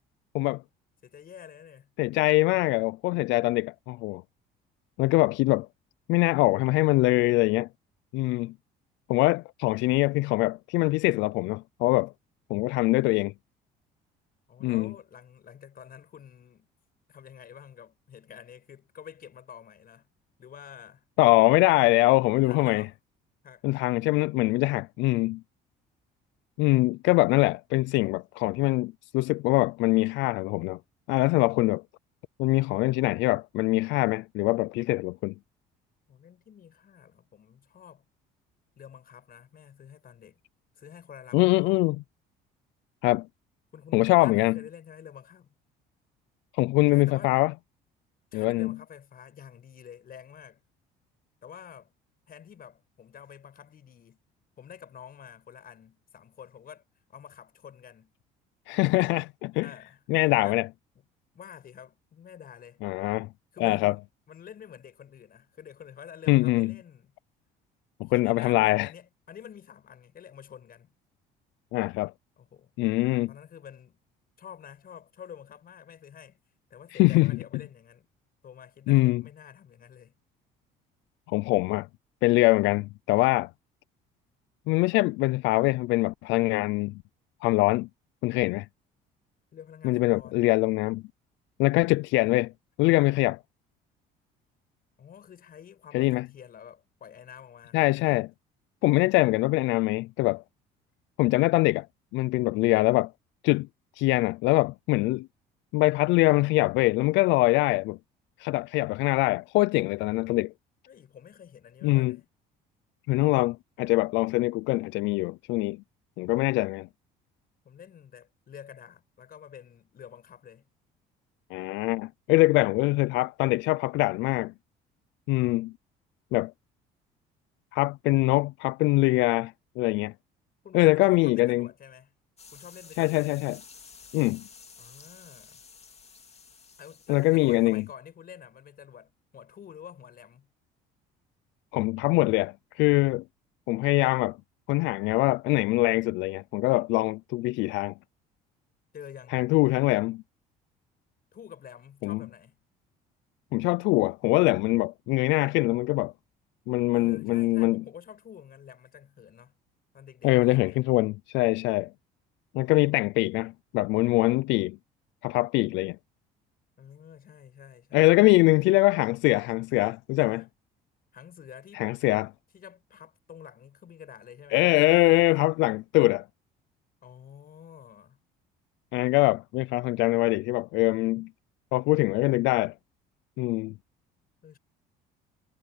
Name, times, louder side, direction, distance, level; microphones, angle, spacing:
voice 1, 1.0-1.9 14.5-16.7 17.1-20.1 20.4-21.0 22.3-23.0 23.4-23.7 36.1-38.0 38.8-40.4 40.8-41.9 43.7-45.5 46.9-47.3 48.3-50.6 51.4-51.9 52.3-54.2 54.6-58.1 59.6-60.0 60.4-60.6 61.3-62.8 63.5-67.1 68.1-70.9 72.4-72.7 73.3-74.0 74.4-76.4 76.7-78.1 78.4-80.1 89.5-90.5 95.0-97.8 110.9-112.3 117.7-120.7 130.6-132.1 132.5-133.3 134.8-135.6 136.8-140.5 148.9-149.4 151.3-152.6 156.9-159.5 159.9-160.9 166.8-168.1 170.3-170.5 171.1-171.9 172.5-174.7 177.0-178.2 184.4-184.6, left 8 dB, 50° left, 6.9 m, -48 dB
voice 2, 2.0-4.2 5.0-5.7 6.1-7.7 8.1-8.5 9.1-12.1 12.5-13.3 14.6-14.9 21.2-22.9 23.6-25.4 26.6-30.8 31.1-31.8 32.4-35.3 41.3-42.0 43.0-43.3 43.9-44.6 46.6-47.5 48.3-48.7 58.7-59.7 60.1-60.7 62.8-63.3 63.6-63.9 66.3-66.7 68.0-68.9 71.7-72.1 72.8-73.3 77.0-77.3 78.9-79.2 81.3-81.9 82.2-83.5 84.7-86.9 87.4-87.9 88.2-88.6 89.8-91.0 91.6-92.5 92.8-93.4 95.9-96.3 97.7-98.3 98.8-100.4 101.2-101.9 102.1-103.1 103.4-103.7 104.0-105.3 105.7-108.0 108.4-110.5 111.8-112.2 113.1-115.8 116.2-116.9 121.5-124.5 125.3-125.7 126.3-126.5 127.7-130.1 130.7-131.7 133.0-133.6 134.1-134.4 137.1-137.8 141.7-143.2 143.7-144.4 144.7-147.9 149.3-150.2 152.0-152.2 153.5-156.1 156.7-157.8 160.2-161.9 162.5-164.8 165.2-166.0 167.9-170.4 171.7-172.3 174.5-176.2 178.9-181.3 181.7-182.7 183.4-183.7, left 21 dB, 80° left, 0.5 m, -23 dB
sound 1, 132.4-137.9, left 5 dB, 35° left, 2.2 m, -52 dB
supercardioid pair, 80°, 19 cm